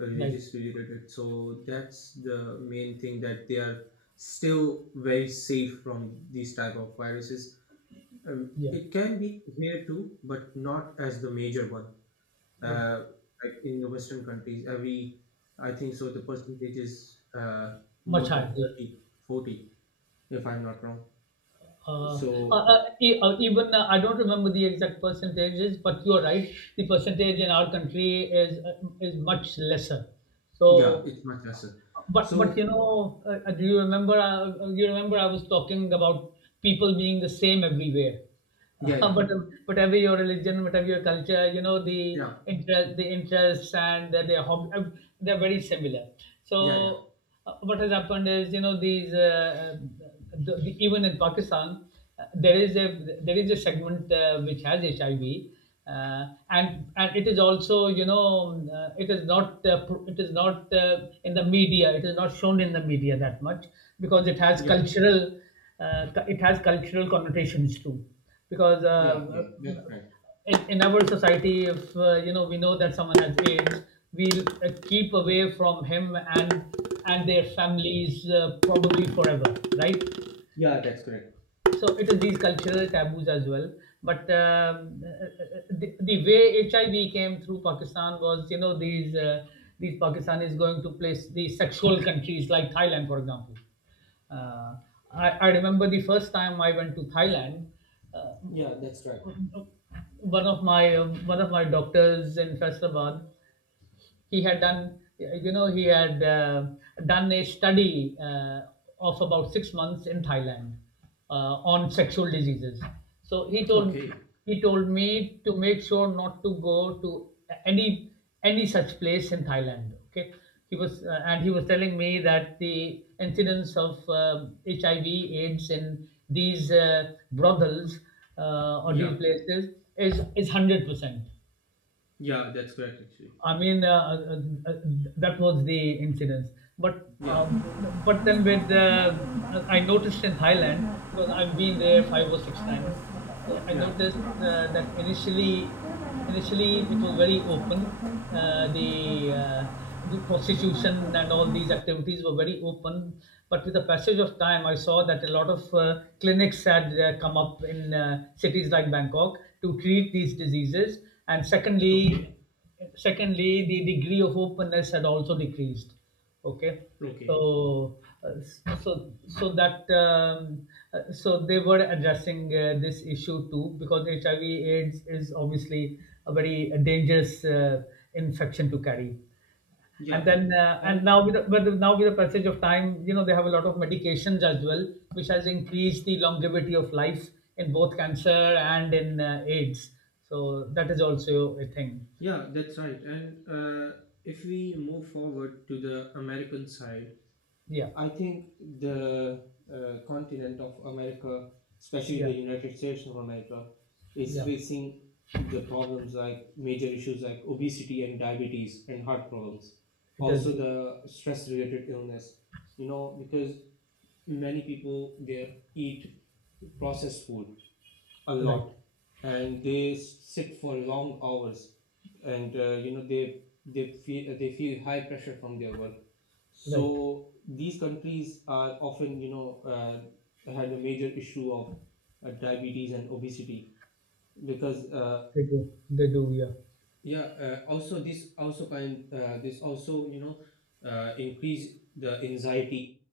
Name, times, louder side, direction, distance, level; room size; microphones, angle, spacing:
voice 1, 0.0-3.8 4.2-7.4 8.2-11.9 12.6-13.1 13.4-15.1 15.6-17.7 18.1-18.4 18.8-18.9 19.3-19.6 20.3-21.0 22.0-22.5 30.7-31.7 32.2-32.5 38.8-39.2 42.1-42.3 46.6-46.9 64.6-64.8 69.0-70.0 80.6-81.2 98.5-99.2 113.7-114.1 128.9-129.1 132.2-132.9 133.2-133.3 137.2-137.4 143.7-143.9 161.9-162.2 167.0-167.3 180.0-180.2 180.8-181.0 192.2-193.9 194.2-197.1 197.9-199.4 199.7-201.4 201.9-203.6 204.2-204.9 205.4-209.7 210.2-212.3 212.8-213.6 214.3-215.5 215.8-216.1 216.6-217.4 218.3-218.6 219.2-221.6 222.2-223.3 223.7-225.9 226.5-227.2 227.4-230.0 230.4-231.7 232.2-233.6 234.4-235.2 237.0-240.3 240.8-242.8, left 2 dB, 85° left, 2.2 m, -33 dB
voice 2, 18.1-18.7 21.8-22.2 22.5-30.0 30.6-31.0 32.1-36.2 36.6-38.1 39.0-39.4 39.7-42.2 42.5-44.9 45.2-47.0 47.5-51.8 52.2-55.4 55.9-63.6 64.0-65.3 65.8-68.0 68.5-69.8 70.5-73.8 74.1-76.6 77.0-80.0 81.7-83.7 84.0-89.4 89.8-93.4 94.3-94.8 95.1-97.6 98.1-98.5 99.2-99.6 99.9-103.2 104.3-104.9 105.2-106.7 107.0-108.7 109.0-110.7 111.3-112.9 113.3-114.0 114.5-117.2 117.5-118.0 118.4-119.9 120.1-120.3 120.7-126.0 126.3-128.0 128.4-129.7 130.0-131.2 133.4-136.4 136.8-137.0 137.3-140.8 141.1-142.9 143.5-145.7 146.3-147.9 148.3-149.7 150.0-153.1 153.5-159.3 159.6-161.0 161.3-162.2 162.8-165.8 166.4-166.8 167.3-167.9 168.2-170.6 170.9-175.9 176.3-177.8 178.1-179.1 180.1-187.3 187.6-189.9 190.3-192.0 197.7-197.9 202.1-202.3 204.3-204.5 205.3-205.6 210.3-210.4 218.4-218.6 226.7-226.8 235.3-235.6 235.9-236.5, right 2 dB, 40° right, 1.3 m, -25 dB
sound 1, 70.5-71.9 73.1-73.8 74.2-74.9 76.4-77.3 78.6-80.4 81.6-82.9, right 5 dB, 60° right, 0.5 m, -26 dB
sound 2, 137.2-151.8, right 1 dB, 10° right, 1.0 m, -34 dB
17.0 x 7.4 x 4.2 m
head